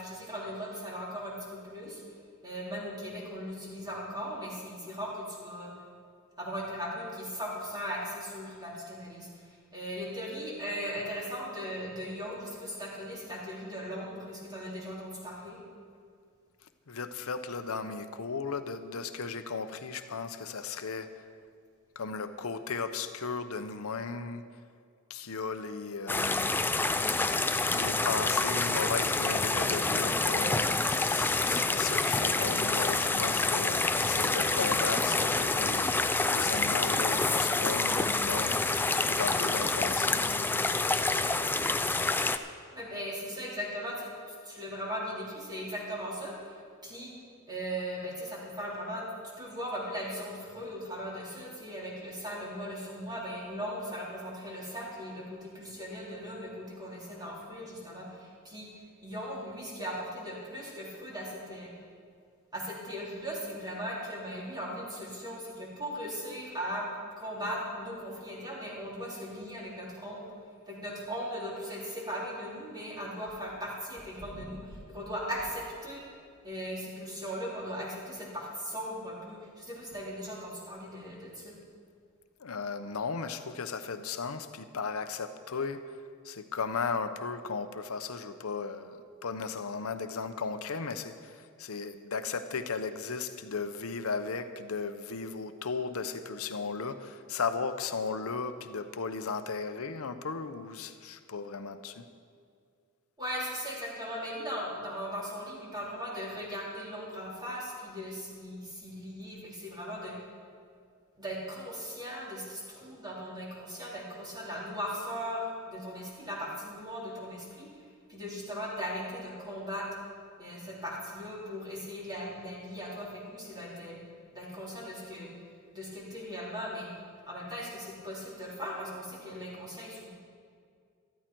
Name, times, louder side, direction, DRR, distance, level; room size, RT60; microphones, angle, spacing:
voice 1, 0.0-2.0 2.4-5.7 6.4-15.6 42.7-47.1 47.5-49.0 49.4-58.7 59.0-61.7 62.5-66.9 67.2-70.3 70.7-76.0 76.4-81.5 103.2-110.2 111.2-117.8 118.1-119.8 120.4-124.0 124.3-125.3 125.7-126.9 127.3-130.1, equal, 20° right, -5 dB, 3.2 m, -38 dB
voice 2, 16.9-21.2 22.0-24.4 25.1-26.5 27.7-36.0 36.3-38.7 39.0-40.9 82.4-102.1, left 5 dB, 70° left, 10 dB, 0.7 m, -36 dB
sound 1, 26.1-42.4, left 3 dB, 10° left, 0.4 m, -27 dB
sound 2, 73.2-73.6 74.0-76.1 76.5-76.6 77.1-77.2 77.5-77.6 78.0-78.1 79.9-80.0, right 1 dB, 85° right, 2.0 m, -50 dB
13.5 x 13.0 x 4.6 m, 2.1 s
head